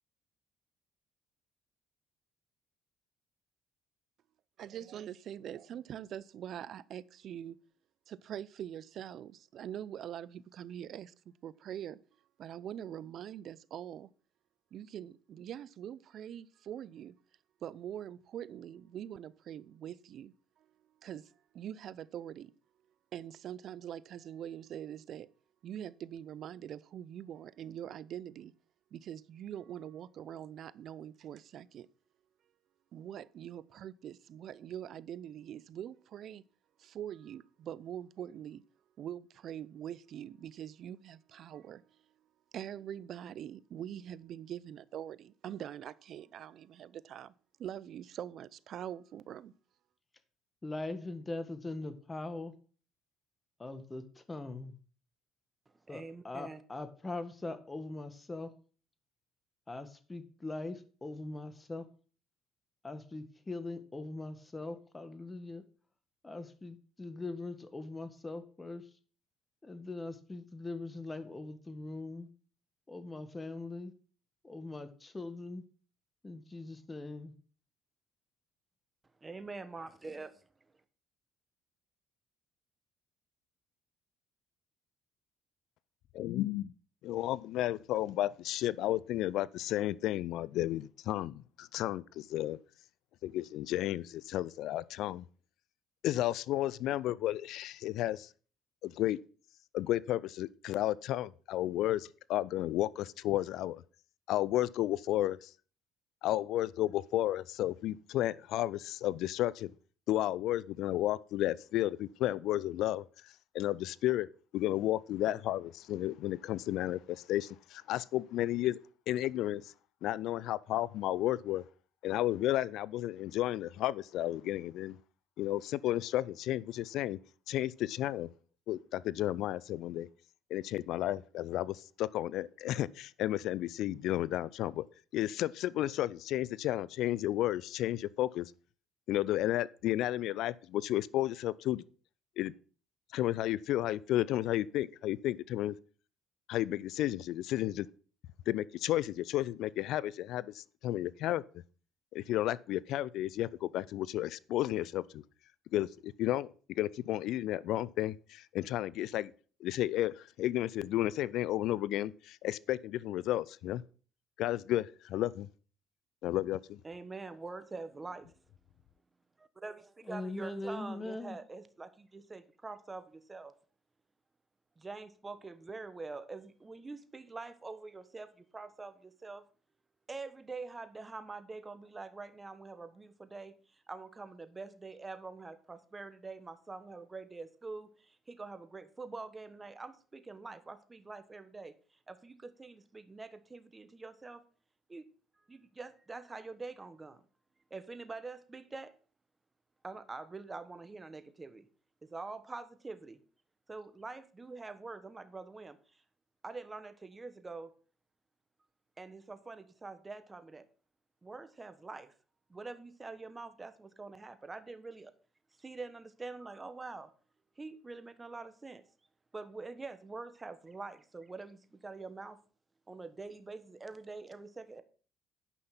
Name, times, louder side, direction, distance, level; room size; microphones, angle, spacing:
voice 1, 4.6-7.6 8.1-11.1 11.4-12.0 12.4-14.1 14.7-17.2 17.6-20.3 21.0-22.5 23.1-25.3 25.6-28.5 28.9-31.9 32.9-36.4 36.8-38.6 39.0-41.8 42.5-47.3 47.6-49.5, right 10 dB, 60° right, 0.5 m, -43 dB
voice 2, 50.6-52.5 53.6-54.8 55.9-58.5 59.7-61.8 62.8-65.6 66.2-68.8 69.6-72.3 72.9-73.9 74.4-75.6 76.2-77.3 170.0-171.4, left 2 dB, 20° left, 1.6 m, -41 dB
voice 3, 55.9-56.6 79.2-80.5 166.8-168.3 169.4-173.5 174.8-179.4 180.1-191.7 192.1-194.4 194.9-195.1 195.5-197.2 197.7-198.9 199.8-201.7 202.0-203.2 203.7-205.8 206.4-207.7 209.0-210.7 211.2-212.1 212.5-215.1 215.6-217.1 217.6-218.8 219.3-222.4 222.9-224.8, right 3 dB, 25° right, 1.3 m, -45 dB
voice 4, 86.1-86.7 87.0-92.6 93.2-95.2 96.0-98.3 98.8-99.2 99.7-103.8 104.3-105.5 106.2-109.7 110.1-113.1 113.5-114.3 114.5-118.8 119.1-119.7 120.0-121.6 122.0-125.0 125.4-127.2 127.5-128.3 128.7-130.1 130.5-134.8 135.1-138.5 139.1-141.8 142.4-142.5 143.1-145.8 146.5-147.9 148.5-151.4 152.1-155.2 155.7-159.3 159.6-163.8 164.4-165.5 166.2-166.8, left 14 dB, 75° left, 0.4 m, -32 dB
9.9 x 5.7 x 6.0 m
supercardioid pair, 85°, 0 cm